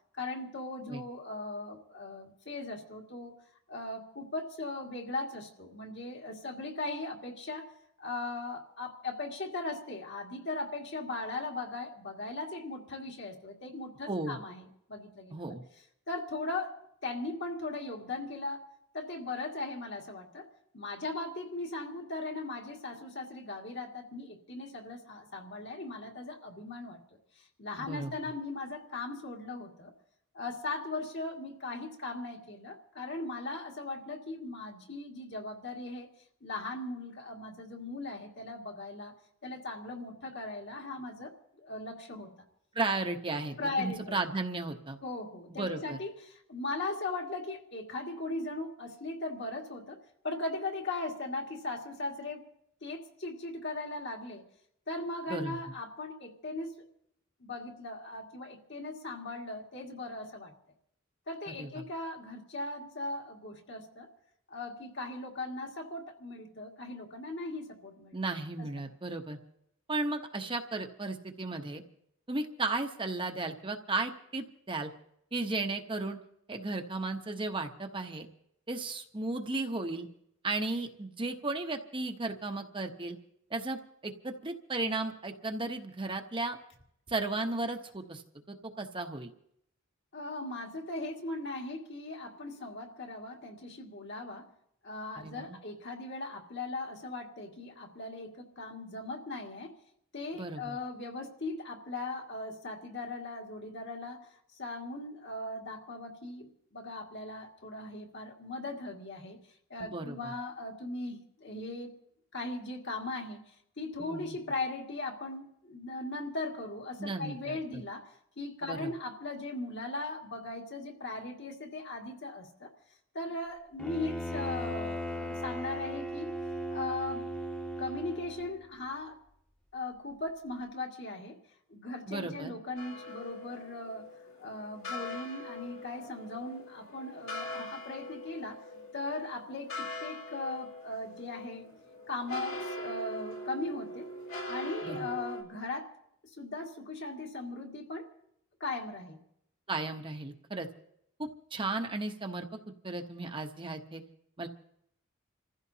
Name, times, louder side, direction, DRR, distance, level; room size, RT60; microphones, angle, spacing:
voice 1, 0.1-3.3 3.7-7.7 8.0-15.4 16.1-16.7 17.0-18.7 18.9-20.5 20.7-27.0 27.4-29.9 30.3-36.1 36.4-39.1 39.4-42.3 43.6-44.2 45.0-50.0 50.2-52.4 52.8-54.4 54.9-56.9 57.4-60.5 61.3-64.1 64.5-68.2 68.6-68.8 90.1-94.5 94.8-99.7 100.1-104.3 104.6-109.4 109.7-111.9 112.3-122.7 123.1-126.3 126.7-127.3 127.8-129.2 129.7-131.4 131.7-134.1 134.4-138.6 138.9-141.7 142.1-144.1 144.4-145.9 146.2-148.1 148.6-149.2, left 2 dB, 55° left, 1 dB, 2.2 m, -38 dB
voice 2, 14.1-14.4 15.3-15.6 27.9-28.1 42.7-45.0 45.5-46.0 55.3-55.6 61.6-61.8 68.1-69.4 69.9-71.8 72.3-74.9 75.3-76.2 76.5-78.3 78.7-80.1 80.4-83.2 83.5-86.6 87.1-88.2 88.5-89.3 95.2-95.6 100.3-100.8 109.8-110.3 114.0-114.4 117.0-117.6 118.6-118.9 132.1-132.5 144.8-145.1 149.7-150.7 151.2-152.5 152.8-154.0 154.4-154.5, right 2 dB, 25° right, 5 dB, 1.0 m, -35 dB
Bowed string instrument, 123.8-128.7, equal, 5° left, 1.1 m, -37 dB
sound 1, 132.8-145.4, left 1 dB, 70° left, 4.0 m, -42 dB
28.0 x 15.0 x 2.8 m, 0.73 s
head